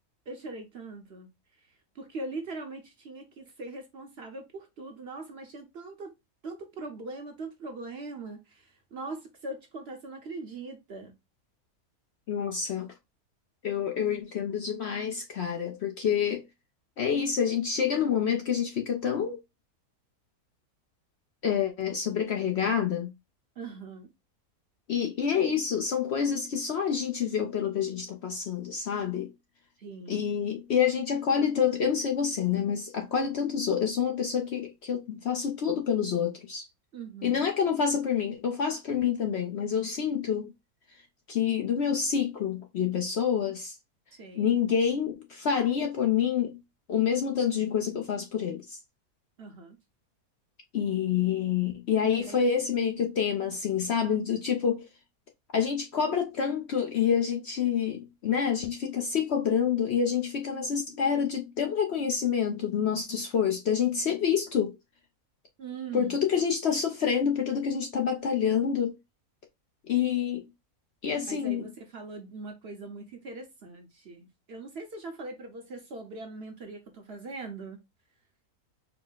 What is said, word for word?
Eu chorei tanto, porque eu literalmente tinha que ser responsável por tudo. Nossa, mas tinha tanto, tanto problema, tanto problema. Nossa, que se eu te contar, você não acredita. Nossa, eu, eu entendo demais, cara, porque é isso, a gente chega num momento que a gente fica tão é, sobrecarregada, Aham. e, e é isso, são coisas que só a gente vê pelo que a gente tá passando, sabe? Sim. E, e a gente acolhe tanto, eu não sei você, né, mas acolhe tantos outros. Eu sou uma pessoa que, que eu faço tudo pelos outros. E não Uhum. é que eu não faça por mim, eu faço por mim também, mas eu sinto que do meu ciclo de pessoas, Sei. ninguém faria por mim o mesmo tanto de coisa que eu faço por eles. Aham. E, e aí foi esse meio que o tema, assim, sabe? Do tipo, a gente cobra tanto e a gente, né, a gente fica se cobrando e a gente fica nessa espera de ter um reconhecimento do nosso esforço, da gente ser visto por Hum. tudo que a gente está sofrendo, por tudo que a gente está batalhando. E, e Mas aí assim, você falou de uma coisa muito interessante. Eu não sei se eu já falei para você sobre a mentoria que eu tô fazendo.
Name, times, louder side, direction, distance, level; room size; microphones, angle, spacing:
voice 1, 0.3-1.3 1.9-6.1 6.4-11.1 23.6-24.1 29.8-30.2 36.9-37.5 44.1-44.5 49.4-49.8 52.0-52.4 65.6-66.2 71.3-77.8, right 3 dB, 50° right, 0.9 m, -41 dB
voice 2, 12.3-12.9 13.6-16.4 17.0-19.4 21.4-23.1 24.9-29.3 30.1-36.7 37.2-40.5 41.3-43.7 44.4-46.6 46.9-48.8 50.7-54.9 55.5-64.7 65.9-69.0 69.9-70.5 71.0-71.7, left 7 dB, 60° left, 0.7 m, -27 dB
4.5 x 2.1 x 3.9 m
omnidirectional pair, 1.6 m